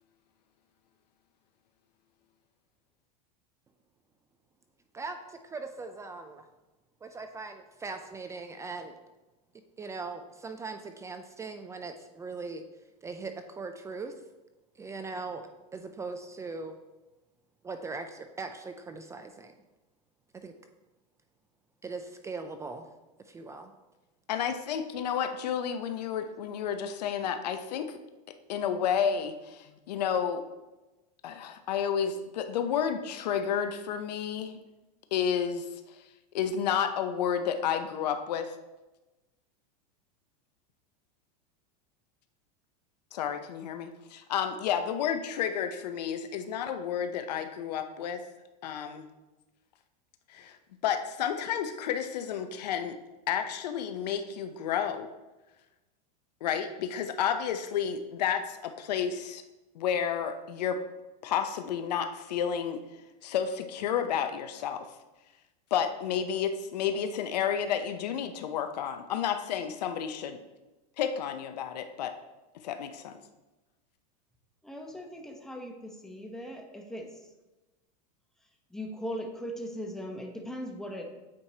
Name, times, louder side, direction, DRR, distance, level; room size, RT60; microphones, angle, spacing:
voice 1, 4.9-6.5 7.0-8.9 9.8-12.6 13.0-14.1 14.8-15.4 15.7-16.7 17.6-19.6 20.4-20.5 21.8-22.9 23.3-23.7, right 4 dB, 15° right, 7 dB, 0.3 m, -40 dB
voice 2, 24.3-28.0 28.5-30.4 31.2-34.6 35.1-35.7 36.3-38.5 43.1-48.2 48.6-49.1 50.3-50.6 50.8-53.0 53.3-55.1 56.4-59.4 59.7-60.8 61.2-62.8 63.2-64.9 65.7-70.4 71.0-72.1 72.6-73.2, left 8 dB, 90° left, 8 dB, 0.7 m, -31 dB
voice 3, 74.6-77.3 78.7-81.0, equal, ahead, 2 dB, 0.8 m, -39 dB
8.6 x 4.6 x 2.8 m, 1.1 s
supercardioid pair, 130°, 20 cm